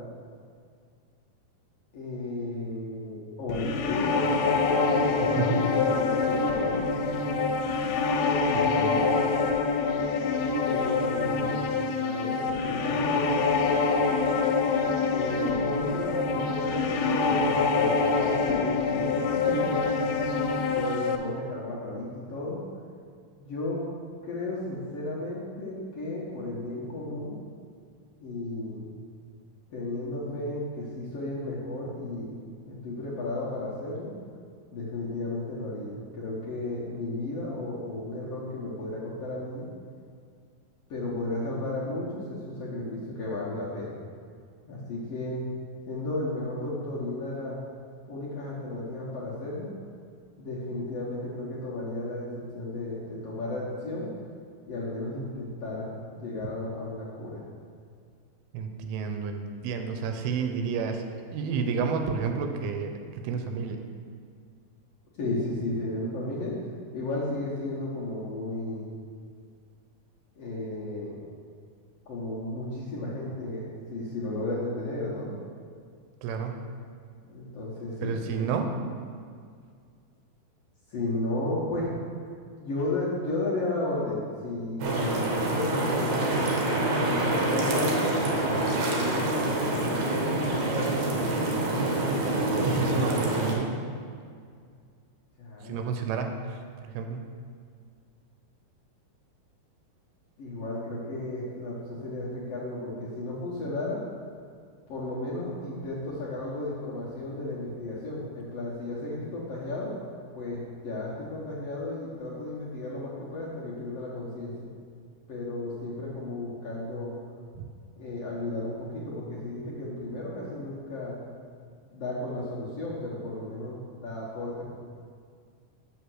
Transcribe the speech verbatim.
E... Oh, yo creo sinceramente que por el bien común y teniendo fe en que sí soy el mejor y estoy preparado para hacerlo, definitivamente lo haría. Creo que mi vida o, o un error que me podría costar a mí, pero podría salvar a muchos, es un sacrificio que vale la pena. Así que, siendo el mejor doctor y una de las únicas alternativas para hacerlo, definitivamente creo que tomaría la decisión de, de tomar acción y al menos intentar llegar a, a una cura. Entiendo, entiendo. O sea, sí dirías. Y, y digamos, por ejemplo, que, que tienes familia. Sí, sí, sí, tener familia igual sigue siendo como muy, eh, como muchísima gente, si, si lo logras tener, ¿no? Claro. Entonces, pero si no, si no, pues yo, yo daría la orden. Si, si no funcionara, por ejemplo. Igual creo que la opción sería explicarlo, porque si no funcionara, por lo menos intento sacar algo de información de la investigación. En plan, si ya sé que estoy contagiado, pues ya estoy contagiado y trato de investigar lo más que pueda hasta que pierda la conciencia. Pero siempre como buscando eh, ayudar un poquito, porque si dice que el primero casi nunca da con la solución, pero por lo menos da aporte.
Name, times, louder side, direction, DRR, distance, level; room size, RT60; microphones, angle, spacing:
voice 1, 1.9-6.9 10.6-13.1 15.1-19.9 20.7-22.6 23.4-23.8 24.2-27.4 28.2-28.9 29.7-32.4 32.7-34.2 34.7-39.7 40.9-44.0 44.7-45.5 45.9-47.6 48.1-49.7 50.4-54.1 54.7-57.4 65.1-66.5 66.9-68.9 70.3-71.2 72.1-75.3 77.3-78.5 80.9-81.9 82.6-88.0 88.6-91.2 95.4-95.9 100.4-104.0 104.9-109.9 110.3-114.7 115.3-117.2 118.0-121.2 121.9-123.8 124.0-124.7, left 2 dB, 70° left, -6 dB, 1.5 m, -34 dB
passing by, 3.5-21.2, left 4 dB, 90° left, 2.5 m, -25 dB
voice 2, 5.2-5.6 8.5-9.1 58.5-63.8 76.2-76.7 78.0-78.8 92.6-93.9 95.6-96.6 96.9-97.3 117.6-117.7, right 5 dB, 85° right, 5 dB, 2.5 m, -31 dB
sound 1, 84.8-93.5, right 2 dB, 65° right, 2.0 m, -26 dB
6.7 x 5.1 x 6.3 m, 2.1 s
omnidirectional pair, 4.3 m